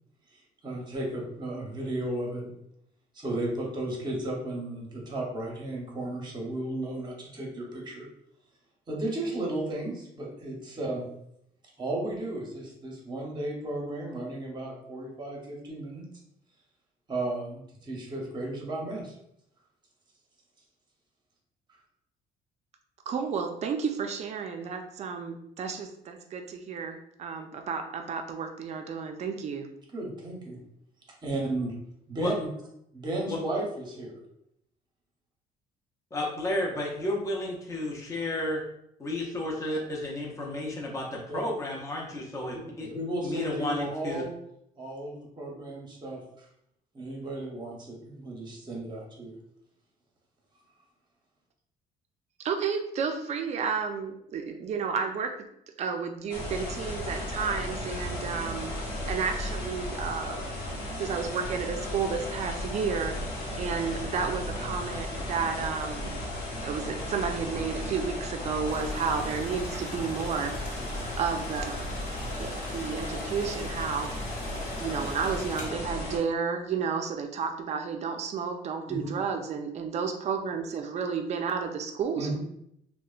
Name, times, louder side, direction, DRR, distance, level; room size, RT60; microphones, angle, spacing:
voice 1, 0.3-2.5 3.1-8.1 8.9-11.1 11.8-16.1 17.1-19.2 29.9-30.6 31.2-31.7 32.1-32.3 32.9-34.2 41.3-41.4 42.8-44.3 44.8-46.5 46.9-49.3 78.9-79.1 82.1-82.4, right 1 dB, 25° right, -1 dB, 0.8 m, -34 dB
voice 2, 23.1-29.7 52.4-55.3 55.8-60.5 61.0-63.2 63.6-66.2 66.6-71.9 72.3-74.1 74.8-82.4, right 6 dB, 40° right, 5 dB, 0.4 m, -32 dB
voice 3, 36.1-38.6 39.0-42.9 43.2-44.2, left 1 dB, 20° left, -2 dB, 0.5 m, -32 dB
sound 1, 56.3-76.2, left 1 dB, 80° left, 0.8 m, -35 dB
sound 2, 68.7-75.7, equal, 45° left, 0.9 m, -44 dB
2.7 x 2.1 x 2.3 m, 0.75 s
cardioid pair, 110°, 17 cm